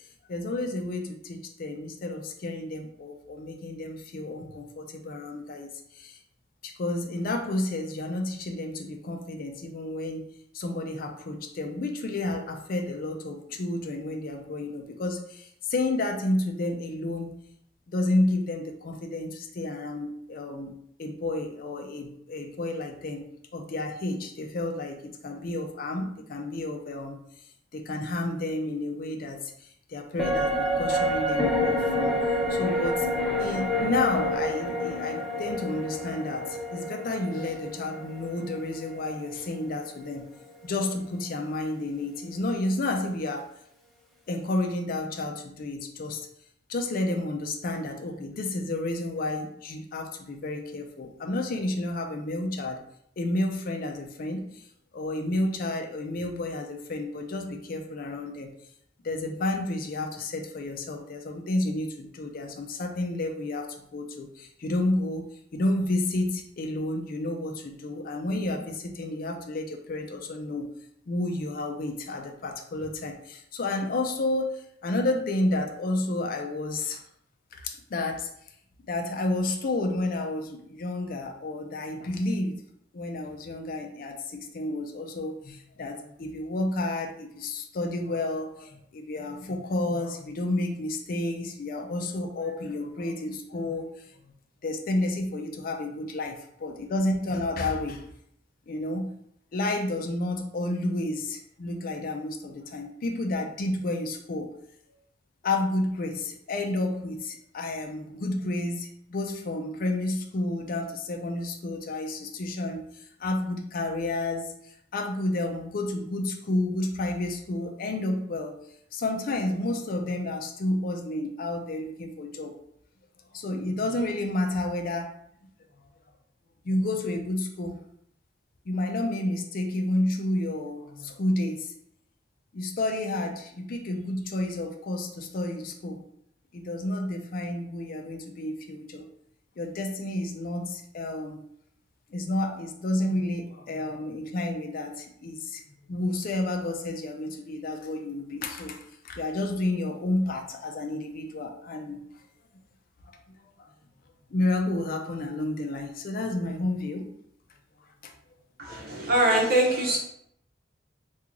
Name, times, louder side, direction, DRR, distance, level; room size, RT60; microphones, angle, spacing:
voice 1, 0.3-6.2 6.6-10.2 10.5-17.3 17.9-27.2 27.7-29.5 29.9-32.2 32.5-33.1 33.4-40.3 40.6-43.4 44.3-46.3 46.7-52.8 53.2-54.6 54.9-58.5 59.0-63.7 63.9-70.7 71.1-77.0 77.6-78.3 78.8-82.6 82.9-94.1 94.6-98.1 98.7-99.2 99.5-104.5 105.4-112.8 113.2-114.5 114.9-118.6 118.9-122.5 123.3-125.1 126.6-127.8 128.7-131.7 132.5-136.0 136.5-139.1 139.6-141.4 142.1-145.6 145.9-148.8 149.0-152.0 153.1-153.2 154.3-157.1 158.0-158.1, left 2 dB, 55° left, 3 dB, 0.4 m, -31 dB
sound 1, 30.2-39.7 40.0-40.1, left 1 dB, ahead, 0.5 m, -28 dB
voice 2, 158.6-160.0, right 1 dB, 55° right, -2 dB, 1.0 m, -23 dB
2.9 x 2.4 x 3.7 m, 0.70 s
head